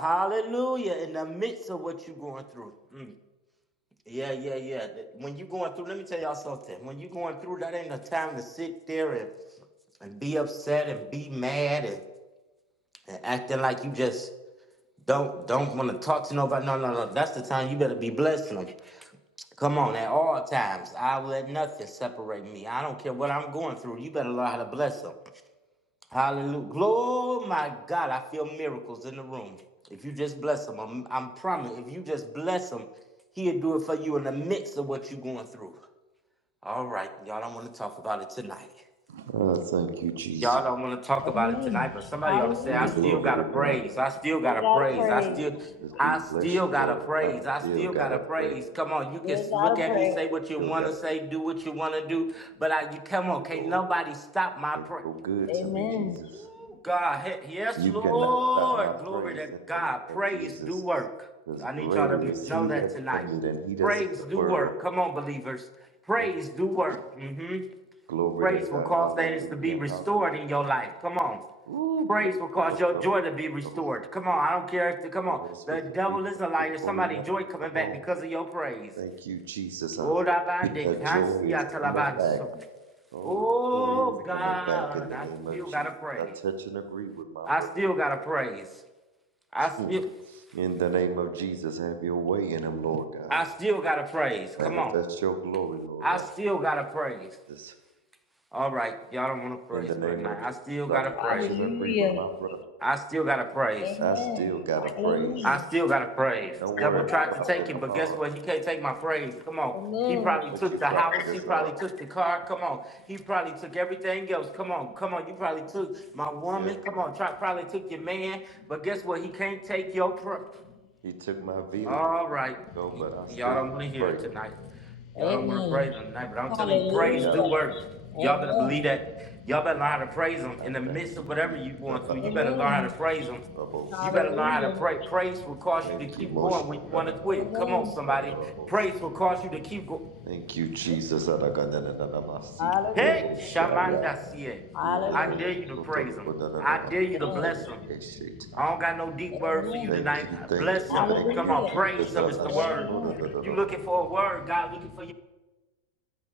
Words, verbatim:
Hallelujah. In the midst of what you're going through. Mm. Yeah, yeah, yeah. When you're going through, let me tell y'all something. When you're going through, that ain't a time to sit there and, and be upset and be mad and, and acting like you just don't, don't want to talk to nobody. No, no, no. That's the time you better be blessing them. Come on, at all times. I will let nothing separate me. I don't care what I'm going through. You better learn how to bless them. Hallelujah. Glory, my God. I feel miracles in the room. If you just bless them, I'm, I'm promising, if you just bless them, he'll do it for you in the midst of what you're going through. All right. Y'all don't want to talk about it tonight. Oh, thank you, Jesus. Y'all don't want to talk about it tonight, but somebody ought to say, I still got to praise. I still got to praise. I still I still got to praise. I still got to praise. Come on. You can look at me, say what you want to say, do what you want to do. But I, you come on. Can't nobody stop my praise. Amen. God, yes, Lord. Glory to God. Praise do work. I need y'all to know that tonight. Praise do work. Come on, believers. Praise do work. Mm-hmm. Praise will cause things to be restored in your life. Come on. Praise will cause your joy to be restored. Come on. I don't care if the, come on. The devil is a liar. Somebody joy coming back because of your praise. Thank you, Jesus. Oh, God. I still got to praise. I still got to praise. I still. In the name of Jesus, have your way in him, Lord God. I still got to praise. Come on. That's your glory, Lord. I still got to praise. All right. Y'all don't want to praise tonight. I still got to praise. I still got to praise. I still got to praise. I still got to praise. The devil tried to take it, but guess what? He can't take my praise. Come on. He probably took the house. He probably took the car. Come on. He probably took everything else. Come on. Come on. You probably took my woman. Come on. Try, probably took your man. But guess what? He can't take your praise. He took my vehicle. All right. Y'all don't want to hear it tonight. Y'all don't want to praise him tonight. But I'm telling you, praise do work. Y'all better believe that. Y'all better learn how to praise him in the midst of whatever you're going through. You better learn how to praise him. You better learn how to pray. Praise will cause you to keep going when you want to quit. Come on, somebody. Praise will cause you to keep going. Thank you, Jesus. Hey, Shamanda, I dare you to praise him. I dare you to bless him. I don't got no deep word for you tonight. Bless him. Come on, praise him is the word. You looking for a word, God looking for you.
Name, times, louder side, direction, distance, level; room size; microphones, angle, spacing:
voice 1, 0.0-3.2 4.1-9.3 10.0-12.0 13.1-14.3 15.1-19.1 19.6-25.1 26.1-29.6 29.9-32.9 33.4-35.7 36.6-38.7 40.4-45.5 46.0-55.0 56.3-61.3 61.6-63.3 63.8-65.7 66.1-67.7 68.4-71.4 72.1-78.9 80.0-82.5 83.2-86.4 87.5-88.7 89.5-90.0 93.3-94.9 96.0-97.3 98.5-101.5 102.8-103.9 105.4-109.7 110.1-111.2 111.5-120.4 121.9-122.6 123.0-123.1 123.3-124.5 125.2-127.7 128.1-133.4 134.0-138.4 138.7-140.0 143.0-144.6 145.1-146.3 146.6-147.8 148.6-151.1 151.4-152.9 153.4-155.1, right 1 dB, 5° right, 0.7 m, -29 dB
voice 2, 39.1-40.6 42.7-43.8 44.9-45.4 45.8-46.9 47.2-47.3 47.6-48.5 50.6-50.9 53.5-53.8 54.7-56.3 57.8-58.3 58.5-60.8 61.5-63.9 64.3-64.7 66.2-66.3 68.1-70.0 71.7-72.3 72.6-73.0 73.7-73.9 75.3-75.5 76.1-76.2 76.8-77.2 77.7-78.0 78.9-80.1 80.8-82.4 83.1-83.5 83.7-85.9 86.2-87.5 89.8-89.9 90.5-93.4 94.6-96.2 97.5-97.7 99.7-100.5 100.9-101.0 101.4-102.5 104.0-105.4 106.6-107.0 107.9-108.2 110.9-111.7 116.5-116.7 121.0-122.0 122.7-123.6 124.0-124.2 126.7-127.4 130.6-131.0 131.4-131.6 131.9-132.4 133.6-133.9 135.8-136.6 136.9-137.0 138.1-138.7 140.2-142.7 143.0-144.1 144.8-145.4 145.7-146.8 147.2-147.5 147.9-148.6 149.9-151.5 152.0-153.6, right 7 dB, 60° right, 0.8 m, -30 dB
voice 3, 41.2-43.0 43.3-43.4 44.4-45.5 49.2-50.2 55.5-56.2 101.2-102.3 103.8-104.5 104.8-105.6 106.9-107.7 109.7-110.4 111.1-111.2 124.6-126.0 126.4-127.8 128.1-128.9 130.8-131.1 132.2-132.9 133.9-134.8 136.3-136.4 137.3-137.9 139.8-140.5 142.6-143.2 144.6-145.5 146.4-146.6 147.2-148.6 149.3-150.0 150.9-151.8 152.5-153.3, left 9 dB, 35° left, 0.8 m, -29 dB
14.0 x 5.6 x 5.5 m
figure-of-eight pair, 90°, 0 cm